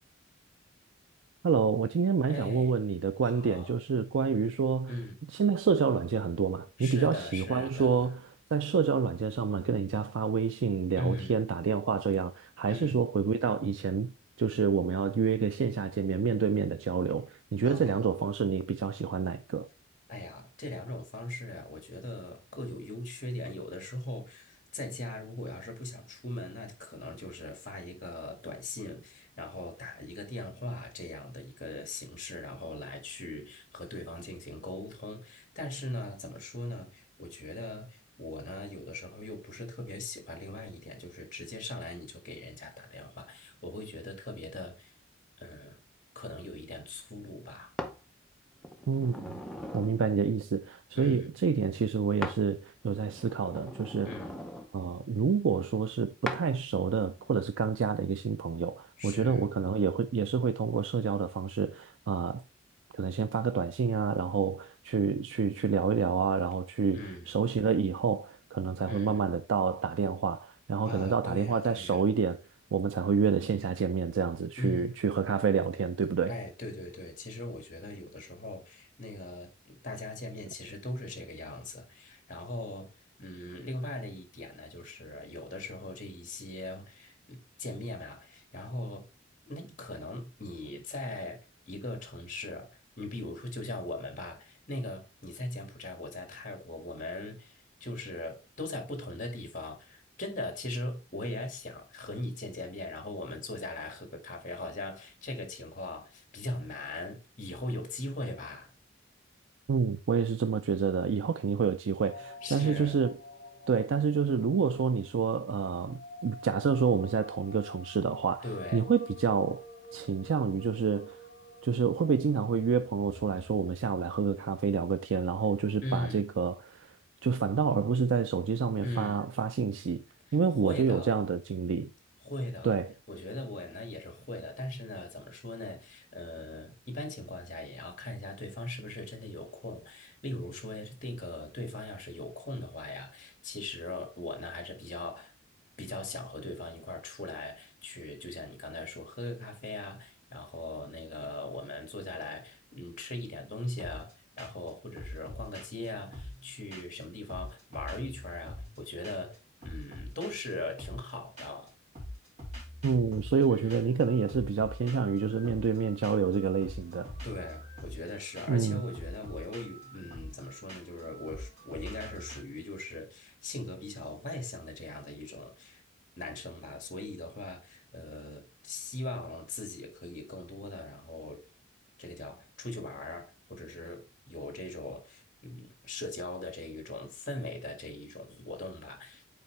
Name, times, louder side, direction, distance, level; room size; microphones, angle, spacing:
voice 1, 1.4-5.0 5.3-8.2 8.5-14.1 14.4-19.7 48.9-49.3 49.7-54.1 54.7-62.4 62.9-72.4 72.7-76.3 109.7-113.2 113.7-118.4 118.7-119.6 119.9-121.2 121.6-126.9 127.2-130.0 130.3-131.9 132.6-132.9 162.8-167.1 168.5-168.8, right 6 dB, 90° right, 0.4 m, -28 dB
voice 2, 2.3-2.7 3.2-3.7 4.9-5.2 6.8-8.1 11.0-11.4 12.7-13.0 17.6-18.0 20.1-44.9 45.4-45.8 46.1-47.7 50.9-51.3 54.1-54.4 59.0-59.5 66.9-67.3 68.9-69.2 70.8-72.0 74.6-74.9 76.3-82.9 83.2-89.0 89.5-92.7 93.0-108.7 112.4-113.0 118.4-118.8 125.8-126.3 128.8-129.2 130.5-131.2 132.2-132.7 133.1-145.3 145.8-154.1 154.4-161.7 163.5-163.9 167.2-175.8 176.2-181.4 182.0-189.3, left 2 dB, 40° left, 1.7 m, -40 dB
sound 1, 47.8-48.0 48.6-50.0 52.2-52.4 52.9-54.7 56.3-56.5 57.2-57.4, left 1 dB, ahead, 0.5 m, -40 dB
sound 2, 112.0-125.9, equal, 60° left, 1.3 m, -49 dB
sound 3, 153.8-154.1 154.4-154.7 155.0-157.0 157.3-158.8 159.0-159.4 159.6-161.7 161.9-172.4, equal, 40° right, 3.1 m, -44 dB
8.3 x 4.5 x 3.1 m
head